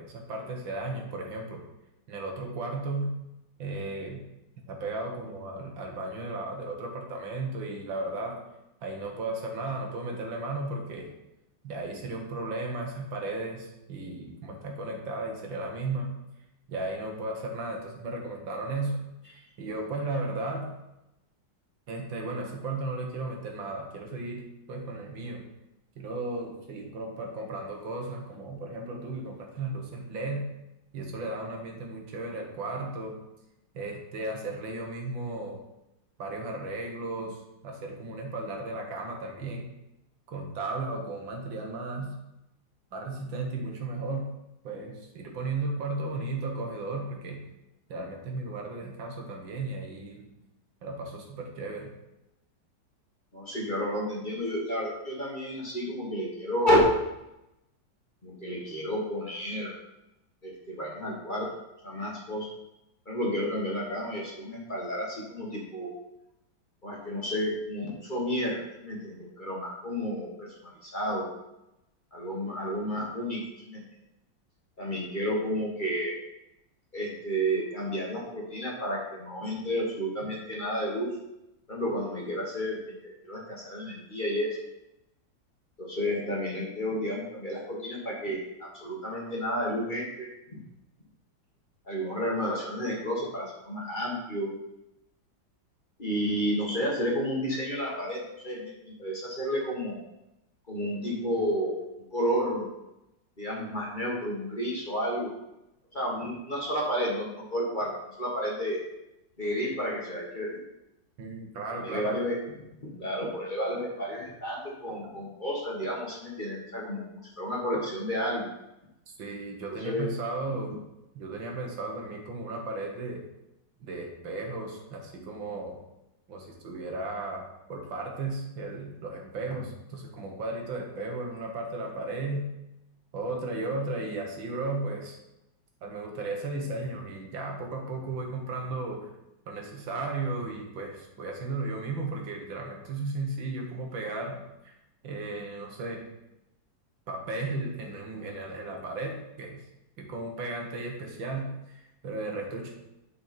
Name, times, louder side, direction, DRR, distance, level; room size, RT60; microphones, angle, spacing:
voice 1, 0.0-1.6 2.1-3.1 3.6-4.2 4.7-8.4 8.8-11.1 11.6-16.1 16.7-20.8 21.9-25.5 26.0-30.5 30.9-33.2 33.7-35.6 36.2-39.7 40.3-42.2 42.9-44.3 44.6-47.5 47.9-50.3 50.8-51.9 111.2-112.2 119.2-120.8 121.2-123.2 123.9-125.8 126.3-132.5 133.1-135.2 135.8-139.1 139.5-144.7 145.0-146.1 147.1-149.6 150.0-152.7, right 2 dB, 75° right, 2 dB, 2.1 m, -35 dB
voice 2, 53.3-56.8 58.2-59.8 60.4-61.5 61.8-62.5 63.0-65.9 66.8-71.3 72.1-73.4 73.7-73.8 74.8-76.1 76.9-81.1 81.7-84.5 85.8-90.6 91.9-94.5 96.0-100.0 100.7-101.8 102.1-102.7 103.4-105.3 105.9-107.9 108.2-108.8 109.4-110.6 111.7-112.4 112.8-117.0 117.4-118.5 119.7-120.1, equal, 25° left, -4 dB, 1.7 m, -31 dB
9.2 x 5.4 x 4.4 m, 0.90 s
omnidirectional pair, 2.1 m